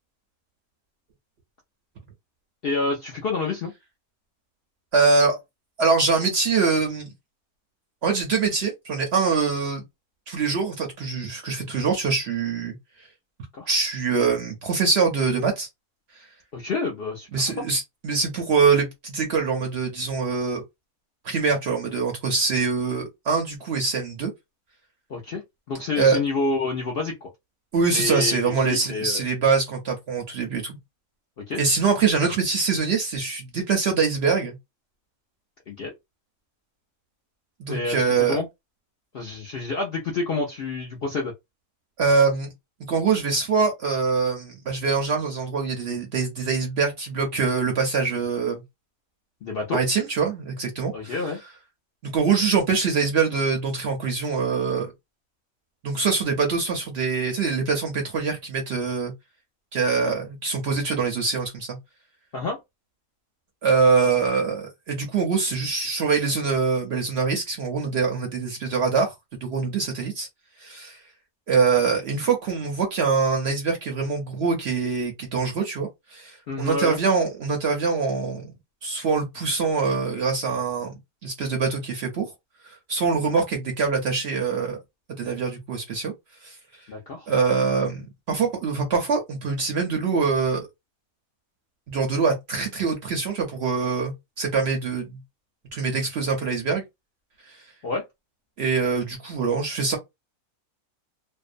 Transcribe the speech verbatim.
Et euh, tu fais quoi dans la vie sinon? Euh, alors j'ai un métier, euh, en fait j'ai deux métiers. J'en ai un euh, tous les jours, enfin que je, que je fais tous les jours. Tu vois, je suis, D'accord. je suis euh, professeur de, de maths, Ok, bah mais super c'est, sympa. c'est- mais c'est pour euh, les petites écoles, genre en mode euh, disons euh, primaire, tu vois, en mode euh, entre C E un du coup et C M deux. Ok. Donc c'est c'est Euh, niveau niveau basique quoi. oui, c'est ça, c'est Les vraiment les, chiffres c'est et c'est euh, les bases quand t'apprends au tout début et tout. ok. Et sinon après j'ai un autre métier saisonnier, c'est je suis déplaceur d'iceberg. Ok. Et Donc euh, tu fais euh, comment? J'ai j'ai hâte d'écouter comment tu, tu procèdes. Euh, donc en gros, je vais soit, euh, bah, je vais en général dans des endroits où il y a des, des- des icebergs qui bloquent euh, le passage euh, Des bateaux? maritime, tu vois, exactement. Ok, ouais. Donc en gros, juste j'empêche les icebergs de- d'entrer en collision, euh, donc soit sur des bateaux, soit sur des, tu sais, les plateformes pétrolières qui mettent, euh, qui, a- qui sont posées, tu vois, dans les océans, c'est comme ça. Hein, hein. Euh, et du coup, en gros, c'est juste je surveille les zones, euh, bah, les zones à risque. En gros, on a des, on a des espèces de radars, de drones ou des satellites. Euh, et une fois qu'on voit qu'il y a un iceberg qui est vraiment gros et qui est, qui est dangereux, tu vois. On Mhm, ouais, ouais. intervient, en- on intervient en, soit en le poussant euh, grâce à un une espèce de bateau qui est fait pour, soit on le remorque avec des câbles attachés euh, à des navires du coup spéciaux. D'accord. Euh, parfois, enfin, parfois, on peut utiliser même de l'eau, euh, genre de l'eau à très très haute pression, tu vois, pour euh, ça permet de, entre guillemets, d'exploser un peu l'iceberg. Ouais. Et euh, du coup, voilà, je fais ça.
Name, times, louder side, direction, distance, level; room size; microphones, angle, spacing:
voice 1, 2.6-3.7 13.5-13.7 16.5-17.6 25.1-25.4 25.7-27.3 27.9-29.2 31.4-31.6 35.7-35.9 37.7-38.5 39.1-41.3 49.4-49.8 50.9-51.4 62.3-62.6 76.5-77.0 86.9-87.3 97.8-98.0, left 3 dB, 65° left, 0.6 m, -28 dB
voice 2, 4.9-5.4 5.8-7.1 8.0-9.8 10.3-12.8 13.7-15.7 17.3-20.6 21.2-24.3 26.0-26.2 27.7-30.8 31.6-34.6 37.6-38.4 42.0-42.5 42.9-48.6 49.7-51.2 52.0-54.9 55.8-59.1 59.7-61.8 63.6-70.3 70.6-71.0 71.5-78.5 78.8-80.9 81.2-82.3 82.6-84.8 85.1-86.1 86.4-86.6 87.3-90.7 91.9-95.2 95.7-96.8 97.5-97.6 98.6-100.0, right 5 dB, 60° right, 0.7 m, -24 dB
2.5 x 2.1 x 2.4 m
omnidirectional pair, 1.6 m